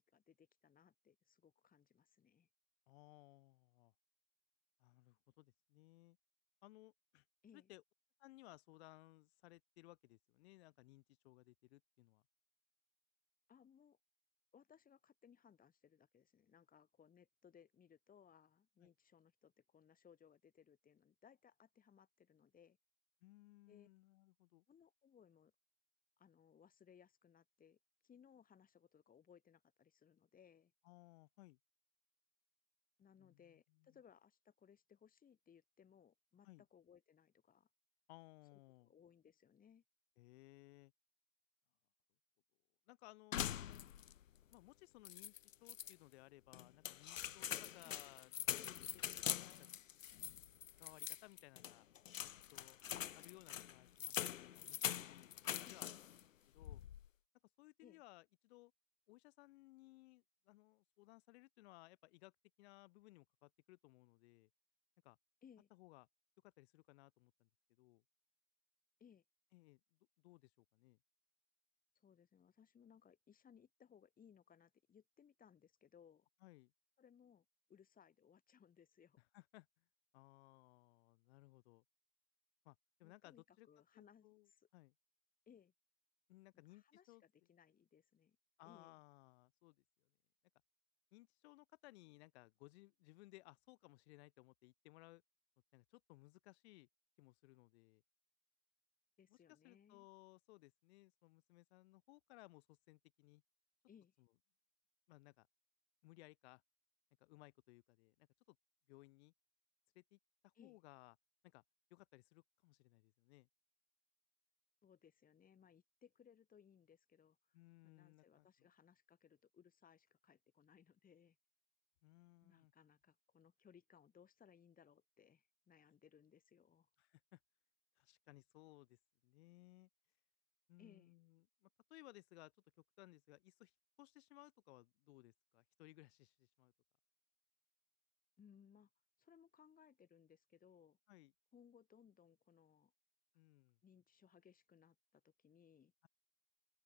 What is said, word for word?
が出てきたなってすごく感じますね。ああ、なるほどですね。あの、ええ。それってお医者さんには相談されてるわけですよね？なんか認知症が出てるっていうのは。あ、もう、私が勝手に判断してるだけですね。なんかこうネットで見ると、ああ、はい。認知症の人ってこんな症状が出てるっていうのに大体当てはまってるので、うーで、ん、なるほど。物覚えもあの、忘れやすくなって、昨日話したこととか覚えてなかったりするので、ああ、はい。なうーので、例えん。ば明日これしてほしいって言っても、全はい。く覚えてないとか、あそういうことがあ。多いんですよね。へえ、なるほど。なんかあの、まあ、もしその認知症っていうのであれば、なんか認知症の方に向けてのなんか関わり方みたいなのが、きっとあるような気がしますけれども、日本の中ではあると思うんですけど、なんかそういうええ。点では一度お医者さんにあの、相談されるっていうのは、やっぱ医学的な部分にも関わってくると思うので、なんかええ。あった方が良かったりするかなと思ったんですけど、ええ。えええ、どどうでしょうかね？そうですね。私もなんか医者に行った方がいいのかなって言ってみたんですけど、はい。それもうるさいで終わっちゃうんですよ。ああ、なるほど。まあ、でももうなんかどとにかくちらかという話とすはい。ええ、ん、なんかなんか認知話がで症ってきないですね。ええ、ああ、そうですよね。なんか、認知症の方になんかごじ自分で、あ、そうかもしれないと思って言ってもらうのって、なんかちょっと難しい気もするので、ですよもしかするね。と、そうですね、その娘さんの方からも率先的に、ちょっええ、とその、ま、なんか、無理やりか、なんかうまいこと言うかで、なんかちょっと病院に連れて行ったええ、方が、なんか良かったりするかもしれないですよね。そうですよね。ま、言ってくれるといいんですけど、うーま、なんん、なせ私がかなか。話しかけるとうるさいしか返ってこないので、うーなん。かなかこの距離感をどうしたらいいんだろうって悩んでるんですよ。確かにそうですね。うーええ。ん、まあ、例えばですが、ちょっと極端ですが、いっそ引っ越してしまうとかはどうですか？一人暮らししてしまうとか。うん、まあ、それも考えてるんですけど、はい。今後どんどんこのうん。認知症激しくなった時に、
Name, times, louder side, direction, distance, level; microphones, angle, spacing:
voice 1, 0.0-2.5 7.4-7.7 13.5-14.0 14.5-22.8 23.7-23.9 24.7-25.5 26.2-27.8 28.0-30.7 33.0-37.7 38.5-39.8 47.8-48.0 55.6-55.8 57.8-58.0 65.4-65.7 69.0-69.2 71.9-76.3 77.0-79.2 83.0-84.7 85.5-85.7 86.5-88.4 88.6-89.0 99.2-100.1 103.9-104.1 110.5-110.8 114.8-117.6 117.8-121.4 122.4-126.9 130.8-131.1 138.4-138.9 139.2-141.0 141.5-142.9 143.8-145.9, left 8 dB, 20° left, 6.7 m, -67 dB
voice 2, 2.9-3.9 4.8-6.2 6.6-7.2 7.5-7.8 8.2-12.2 18.8-18.9 23.2-24.6 30.8-31.6 33.2-33.4 36.4-36.6 38.1-38.9 40.2-40.9 42.9-43.9 44.5-49.0 49.3-49.7 50.5-50.6 50.8-51.9 52.5-52.8 53.1-55.9 56.5-56.8 57.6-58.7 59.1-62.3 62.6-64.5 65.0-65.2 65.7-66.1 66.4-67.5 67.8-68.0 69.5-69.8 70.2-71.0 76.4-76.7 79.3-79.7 80.1-81.8 82.6-83.7 83.9-84.9 86.3-87.2 88.6-89.8 91.1-95.2 95.7-96.9 97.2-98.0 99.3-103.4 104.2-104.3 105.1-105.5 106.0-106.6 107.2-108.6 108.9-109.3 109.9-111.1 111.4-111.6 111.9-113.5 117.5-118.7 122.0-122.7 127.0-127.4 128.0-129.0 129.2-129.9 130.7-132.5 133.0-133.7 134.0-136.7 141.1-141.3 143.3-143.8, left 20 dB, 55° left, 5.9 m, -63 dB
sound 1, 43.3-44.2 44.5-44.6 45.0-45.9 46.5-56.2 56.6-57.1, left 10 dB, 90° left, 0.8 m, -44 dB
hypercardioid pair, 110°, 38 cm